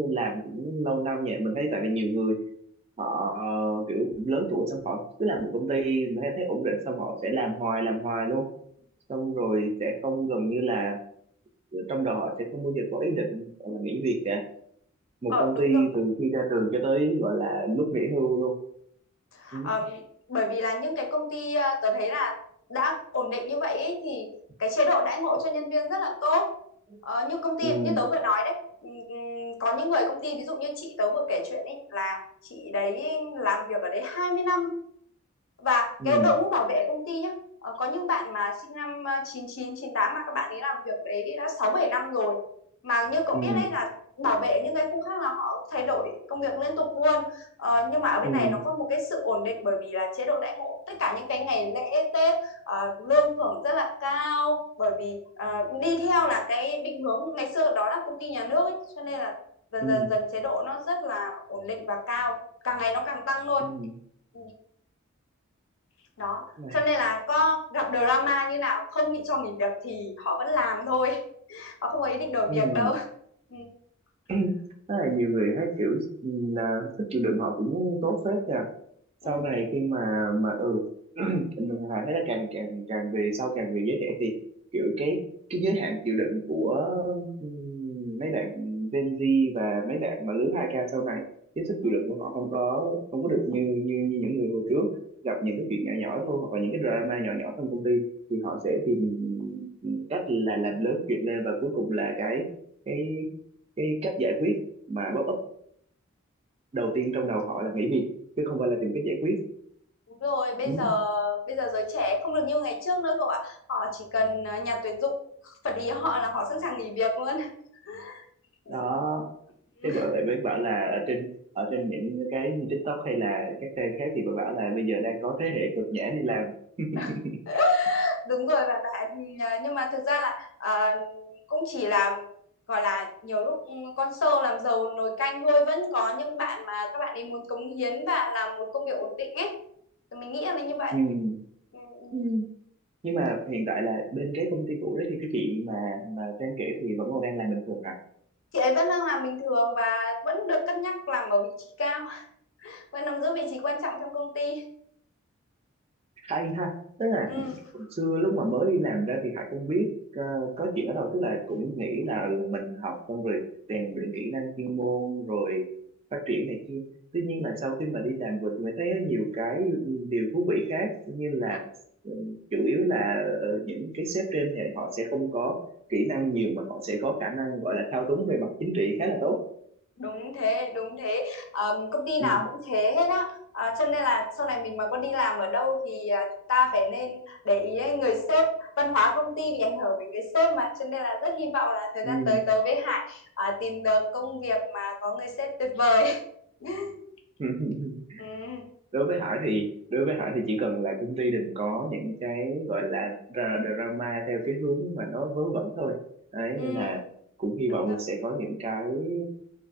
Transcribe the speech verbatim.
làm cũng lâu năm vậy, mình thấy tại vì nhiều người họ, ờ, kiểu, lớn tuổi xong họ cứ làm một công ty mình thấy thấy ổn định xong họ sẽ làm hoài, làm hoài luôn, xong rồi sẽ không gần như là trong đầu họ sẽ không bao giờ có ý định, gọi là, nghỉ việc cả. Một Ờ, công ty đúng rồi. từ khi ra trường cho tới, gọi là, lúc nghỉ hưu luôn. Ừm. Ờm, bởi vì là những cái công ty, ơ, tớ thấy là đã ổn định như vậy ấy, thì cái chế độ đãi ngộ cho nhân viên rất là tốt. Ờ, như công ty như tớ Ừm. vừa nói đấy, ừm, ừm, có những người công ty ví dụ như chị tớ vừa kể chuyện ấy, là chị đấy làm việc ở đấy hai mươi năm. Và cái đội Ừm. ngũ bảo vệ công ty nhá, ờ, có những bạn mà sinh năm, ơ, chín chín, chín tám mà các bạn ấy làm việc đấy đã sáu bảy năm rồi. Mà như cậu biết đấy Ừm. là bảo vệ những cái khu khác là họ thay đổi công việc liên tục luôn. Ờ, nhưng mà ở bên này nó Ừm. có một cái sự ổn định bởi vì là chế độ đãi ngộ, tất cả những cái ngày lễ Tết, ờ, lương thưởng rất là cao, bởi vì, ờ, đi theo là cái định hướng ngày xưa đó là công ty nhà nước ấy, cho nên là dần dần Ừm. dần chế độ nó rất là ổn định và cao, càng ngày nó càng tăng thôi. Ừm. Ừm. Đó, cho nên là có gặp drama như nào không bị cho nghỉ việc thì họ vẫn làm thôi, họ không có ý định đổi việc đâu. Ừm. Ừm. Rất là nhiều người thấy, kiểu, ừm, là sức chịu đựng họ cũng tốt phết nha. Sau Ừm. này khi mà mà ừ, mình Hà thấy là càng càng càng về sau càng về giới trẻ thì, kiểu, cái cái giới hạn chịu đựng của, ừm, mấy bạn Gen Z và mấy bạn mà lứa hai k sau này, cái sức chịu Ừm. đựng của họ không có không có được như như như những người hồi trước. Gặp những cái chuyện nhỏ nhỏ thôi hoặc là những cái drama nhỏ nhỏ trong công ty thì họ sẽ tìm, ừm, cách là làm lớn chuyện lên và cuối cùng là cái cái cái cách giải quyết mà pop up đầu tiên trong đầu họ là nghỉ việc, chứ không phải là tìm cách giải quyết. Đúng rồi, bây giờ Ừm. bây giờ giới trẻ không được như ngày trước nữa cậu ạ. Họ chỉ cần, ờ, nhà tuyển dụng phật ý họ là họ sẵn sàng nghỉ việc luôn. Ừm. Đó, thế bởi vậy mới bảo là ở trên ở trên những cái như TikTok hay là các trang khác thì bà bảo là bây giờ đang có thế hệ cực nhã đi làm. Đúng rồi bạn ạ. Ừm, ờ, nhưng mà thực ra là, ờ, cũng chỉ là, gọi là, nhiều lúc, ưm, con sâu làm rầu nồi canh thôi, vẫn có những bạn mà các bạn ấy muốn cống hiến và làm một công việc ổn định ấy. Thì mình nghĩ là như vậy. Ừm. Ừm, ừm. Ừm. Nhưng mà hiện tại là bên cái công ty cũ đấy thì cái chị mà mà Trang kể thì vẫn còn đang làm bình thường hả? Chị ấy vẫn đang làm bình thường và vẫn được cân nhắc làm ở vị trí cao, vẫn nắm giữ vị trí quan trọng trong công ty. Hay ha, tức là Ừm. hồi xưa lúc mà mới đi làm ra thì Hải không biết ờ, có chuyện đó đâu, tức là cũng nghĩ là ừ, mình học xong rồi rèn luyện kỹ năng chuyên môn rồi phát triển này kia. Tuy nhiên là sau khi mà đi làm rồi thì mới thấy có nhiều cái điều thú vị khác, như là ừ, chủ yếu là ờ, những cái sếp trên thì họ sẽ không có kỹ năng nhiều mà họ sẽ có khả năng gọi là thao túng về mặt chính trị khá là tốt. Đúng thế, đúng thế. Ờm, công ty nào Ừ. cũng thế hết á. Ờ, cho nên là sau này mình mà có đi làm ở đâu thì, à, chúng ta phải nên để ý đến người sếp, văn hóa công ty bị ảnh hưởng bởi người sếp mà. Cho nên là rất hy vọng là thời gian tới Ừ. tớ với Hải, à, tìm được công việc mà có người sếp tuyệt vời. Ừm. đối với Hải thì đối với Hải thì chỉ cần là công ty đừng có những cái gọi là dra- drama theo cái hướng mà nó vớ vẩn thôi, đấy nên Ừm. là cũng hy Đúng vọng là rồi. sẽ có những cái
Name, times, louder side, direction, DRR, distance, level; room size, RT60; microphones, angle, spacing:
voice 1, 0.0-2.4 3.0-8.5 9.1-11.0 11.7-14.4 15.2-18.5 19.5-19.7 26.9-27.0 27.6-28.0 36.0-36.3 43.3-43.6 48.2-48.6 59.8-60.1 63.6-63.9 66.6-66.8 72.5-72.9 74.3-74.5 74.9-78.7 79.2-80.8 81.2-84.3 84.7-85.2 85.5-91.2 91.6-94.9 95.2-98.0 98.3-102.4 102.9-103.3 103.8-104.6 104.9-105.4 106.7-108.0 108.4-109.4 110.6-110.9 118.7-119.3 119.8-121.3 121.6-126.5 126.8-127.2 140.9-141.4 142.1-142.4 143.0-148.0 156.2-156.7 157.0-157.5 157.7-159.9 160.1-163.4 163.7-165.6 166.1-166.8 167.1-171.6 172.0-175.6 175.9-179.4 182.2-182.5 192.0-192.5 197.4-198.3 198.9-205.9 206.3-207.0 207.4-209.2, right 2 dB, 30° right, 4 dB, 0.3 m, -28 dB
voice 2, 15.3-15.8 19.4-20.0 20.3-22.4 22.7-24.3 24.6-26.5 27.1-28.6 28.8-32.2 32.5-34.7 35.6-37.3 37.6-42.4 42.8-43.9 44.2-59.3 59.7-62.4 62.6-63.7 64.3-64.5 66.2-66.4 66.7-71.2 71.5-73.0 73.5-73.7 79.2-79.4 91.8-91.9 110.1-115.1 115.4-117.5 117.9-118.2 118.7-118.9 119.8-120.1 127.0-127.1 127.5-132.2 132.7-139.5 140.1-141.0 141.7-142.2 148.5-151.5 151.8-152.3 152.6-154.6 157.3-157.6 171.5-171.6 180.0-183.3 183.5-196.2 196.6-197.0 198.2-198.6 206.6-207.0 207.7-208.0, left 2 dB, 65° left, 3 dB, 0.5 m, -27 dB
2.5 x 2.4 x 2.5 m, 0.66 s
head